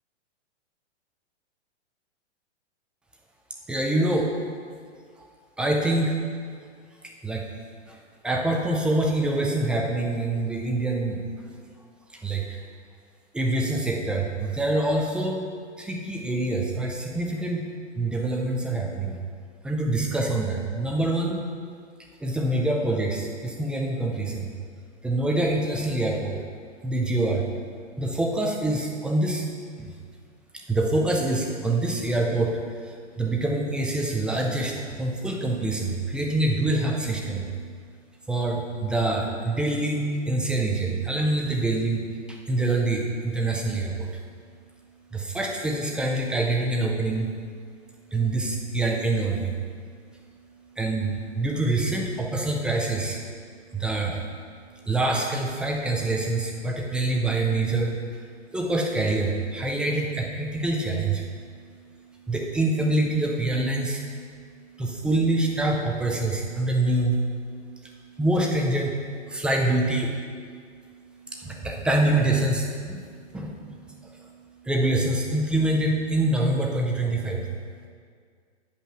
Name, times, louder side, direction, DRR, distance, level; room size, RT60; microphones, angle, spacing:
voice 1, 3.7-4.3 5.6-6.2 7.0-7.5 7.9-8.0 8.2-11.2 12.2-12.6 13.3-15.5 15.8-17.6 18.0-19.2 19.6-21.4 22.2-24.5 25.0-26.4 26.8-27.5 28.0-29.4 29.8-29.9 30.5-32.6 32.8-37.8 38.3-44.1 45.1-47.3 48.1-49.6 50.8-53.2 53.7-54.2 54.8-61.4 62.3-64.4 64.7-70.2 71.2-73.1 73.3-74.3 74.6-77.5, right 2 dB, 5° right, 0 dB, 0.4 m, -25 dB
8.5 x 5.6 x 6.0 m, 2.1 s
hypercardioid pair, 135°, 36 cm